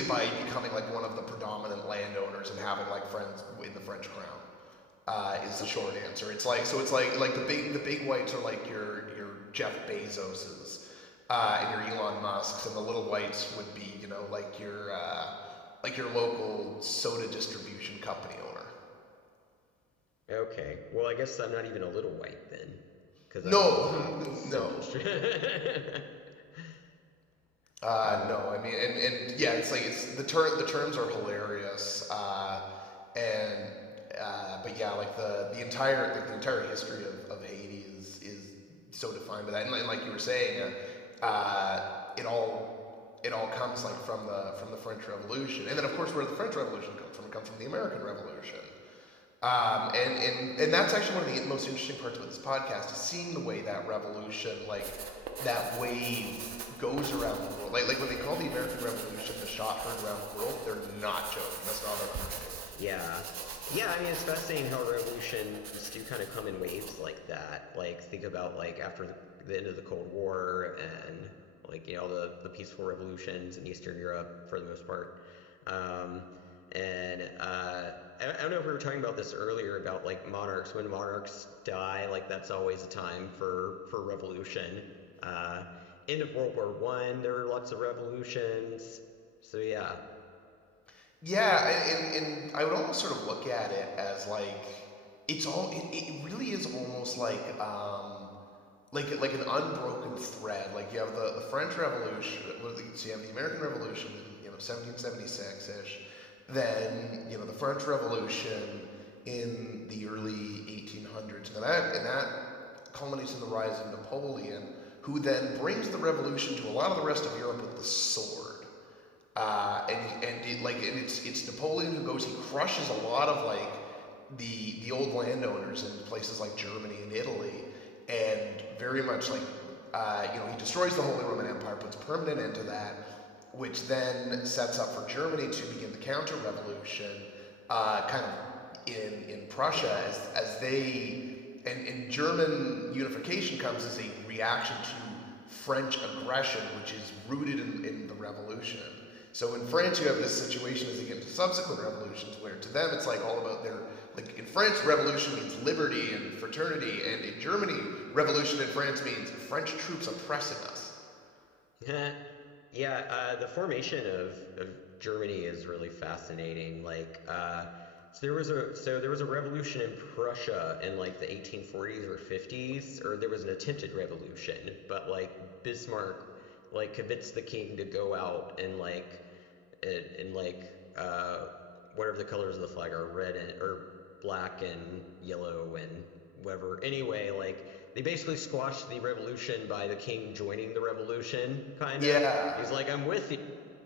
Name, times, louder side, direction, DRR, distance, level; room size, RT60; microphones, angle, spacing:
voice 1, 0.0-4.4 5.1-18.7 23.4-24.8 27.8-33.7 34.1-38.5 38.9-41.8 42.2-42.7 43.2-62.5 90.9-94.9 95.3-98.3 98.9-112.3 112.9-118.5 119.4-124.0 124.3-129.4 129.9-133.2 133.5-138.4 138.9-141.4 141.6-160.9 192.0-192.7, left 2 dB, 5° left, 3 dB, 0.5 m, -33 dB
voice 2, 20.3-22.8 23.3-26.1 26.5-26.9 28.0-28.4 62.8-63.3 63.7-71.3 71.6-76.2 76.7-84.8 85.2-89.0 89.4-90.1 139.7-139.9 161.8-162.1 162.7-179.5 179.8-181.5 181.9-183.8 184.2-186.1 186.4-192.2 192.6-193.4, left 11 dB, 85° left, 11 dB, 0.4 m, -36 dB
Writing, 54.6-67.1, right 5 dB, 55° right, 0.6 m, -42 dB
6.6 x 4.2 x 5.3 m, 2.4 s
cardioid pair, 160°, 19 cm